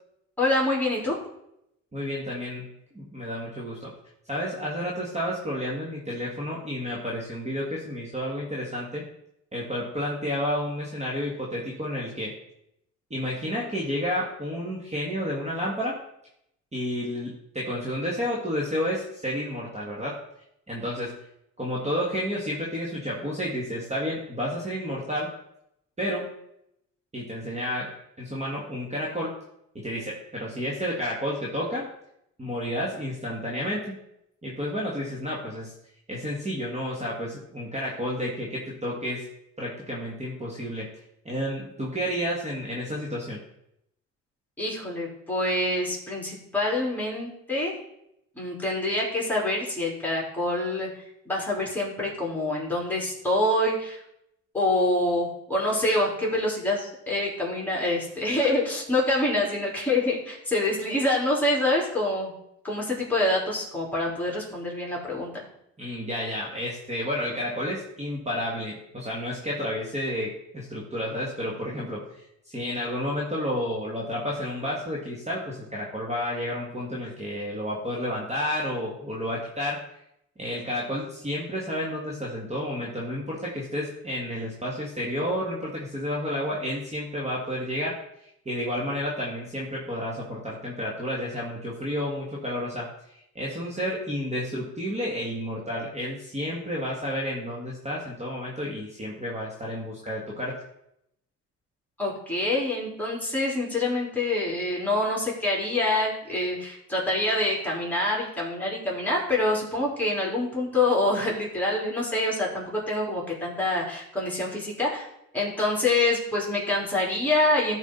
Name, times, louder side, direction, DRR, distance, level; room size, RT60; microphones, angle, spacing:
voice 1, 0.4-1.2 44.6-47.8 48.4-50.9 51.3-54.0 54.5-62.3 62.6-65.3 102.0-115.1 115.3-117.8, left 2 dB, 5° left, -4 dB, 4.0 m, -26 dB
voice 2, 1.9-3.9 4.3-9.0 9.5-12.3 13.1-16.0 16.7-20.2 20.7-21.2 21.6-25.3 26.0-26.3 27.1-29.3 29.7-31.9 32.4-34.0 34.4-35.7 36.1-39.3 39.6-40.9 41.3-43.4 65.8-79.8 80.4-88.0 88.5-100.6, equal, 20° right, -4 dB, 2.0 m, -31 dB
14.0 x 5.0 x 4.0 m, 0.78 s
cardioid pair, 90°, 30 cm